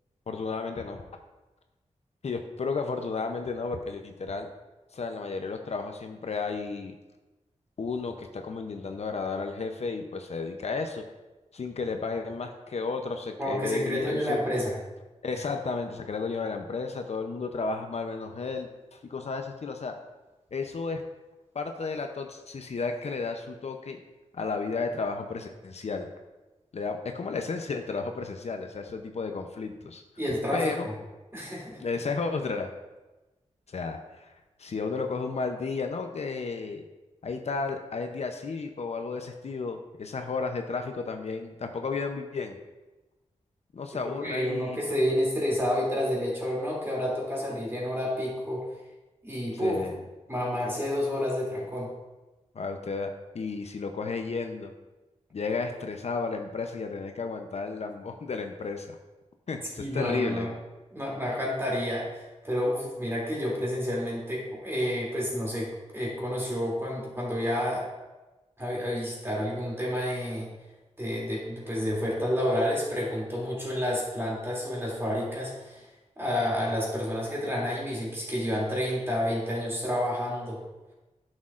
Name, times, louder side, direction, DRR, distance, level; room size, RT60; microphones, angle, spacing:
voice 1, 0.3-1.0 2.2-4.5 4.9-6.9 7.8-11.0 11.5-14.4 15.2-20.0 20.5-21.0 21.5-24.0 24.3-26.1 26.7-30.0 30.5-30.9 31.8-32.7 33.7-34.3 34.6-36.8 37.2-42.6 43.7-45.0 49.5-50.0 52.5-54.7 55.3-59.0 59.5-60.5, left 4 dB, 60° left, 5 dB, 0.6 m, -33 dB
voice 2, 13.4-14.8 15.3-15.4 30.2-30.7 31.3-31.8 44.0-48.6 49.2-49.8 50.3-51.9 59.8-60.5 60.9-67.8 68.6-70.5 71.0-75.8 76.2-80.6, equal, 20° right, -4 dB, 2.6 m, -29 dB
11.0 x 6.3 x 2.5 m, 1.1 s
wide cardioid pair, 85°, 12 cm